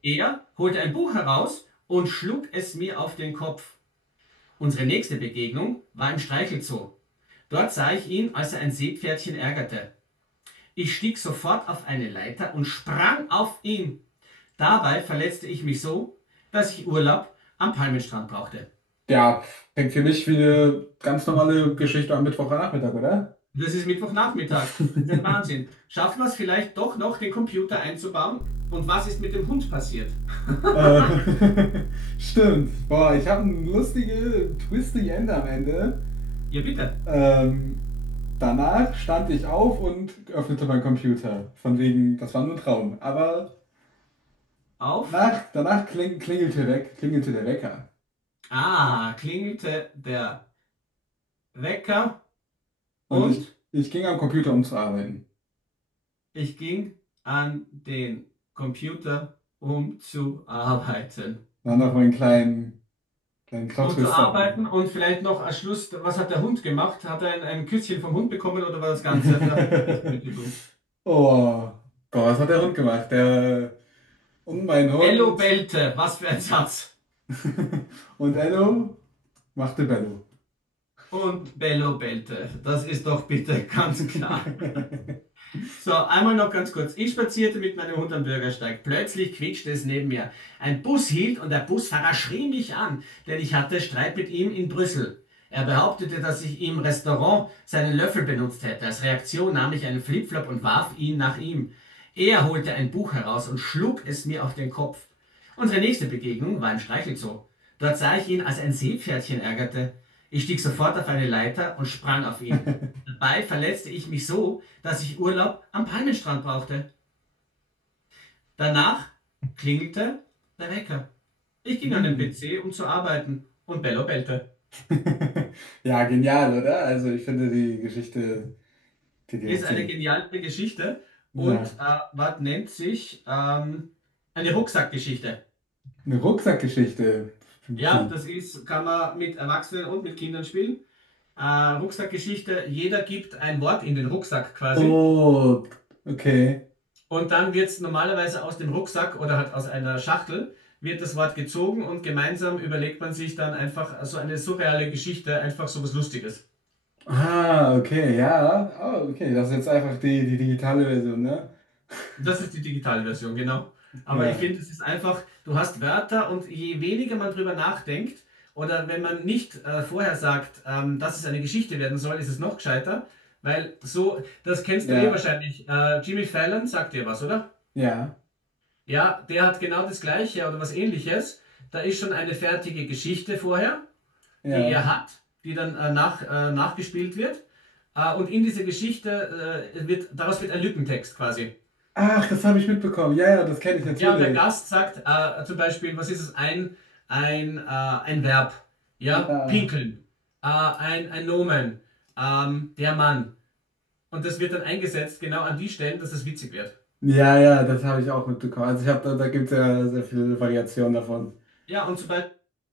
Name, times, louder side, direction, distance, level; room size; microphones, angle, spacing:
voice 1, 0.0-1.6 1.9-3.7 4.6-6.9 7.5-9.9 10.8-13.9 14.6-16.1 16.5-17.3 17.6-18.6 23.5-24.7 25.0-25.6 25.9-28.4 28.7-31.1 36.5-36.9 44.8-45.2 48.5-50.4 51.6-52.1 53.1-53.4 56.3-56.9 57.3-58.2 58.6-59.3 59.6-61.4 63.8-69.6 69.9-70.5 75.0-76.9 81.1-84.5 84.7-84.9 85.4-95.1 95.5-105.0 105.6-107.4 107.8-109.9 110.3-112.6 113.1-114.6 114.8-116.8 118.6-119.1 119.6-120.2 120.6-121.0 121.6-123.4 123.7-124.4 129.5-131.0 131.4-133.8 134.4-135.4 137.8-140.7 141.4-144.9 147.1-150.5 150.8-156.4 162.2-163.6 164.1-168.1 168.6-173.0 173.4-177.5 178.9-181.3 181.7-183.8 184.5-185.0 185.4-187.4 188.0-191.5 194.0-196.7 197.1-198.6 199.0-200.0 200.4-201.7 202.2-203.3 204.1-206.7 211.7-212.2, equal, 30° left, 1.9 m, -25 dB
voice 2, 19.1-23.3 24.8-25.4 30.7-35.9 37.1-37.7 38.4-43.5 45.1-47.8 53.1-53.3 53.7-55.2 61.6-62.7 63.5-64.5 69.1-70.2 71.1-71.7 72.1-73.7 74.5-75.3 77.3-78.9 79.6-80.2 83.8-84.7 85.5-85.8 112.5-112.7 121.9-122.3 124.9-128.5 129.3-129.8 131.3-131.7 136.0-137.3 137.7-138.1 144.7-145.7 146.1-146.6 157.1-161.4 161.9-162.2 164.1-164.4 174.8-175.1 177.8-178.1 184.4-184.8 191.9-194.4 199.1-199.6 207.0-211.3, equal, ahead, 1.5 m, -21 dB
sound 1, 28.4-39.9, right 4 dB, 70° left, 0.5 m, -29 dB
4.8 x 2.5 x 2.7 m
head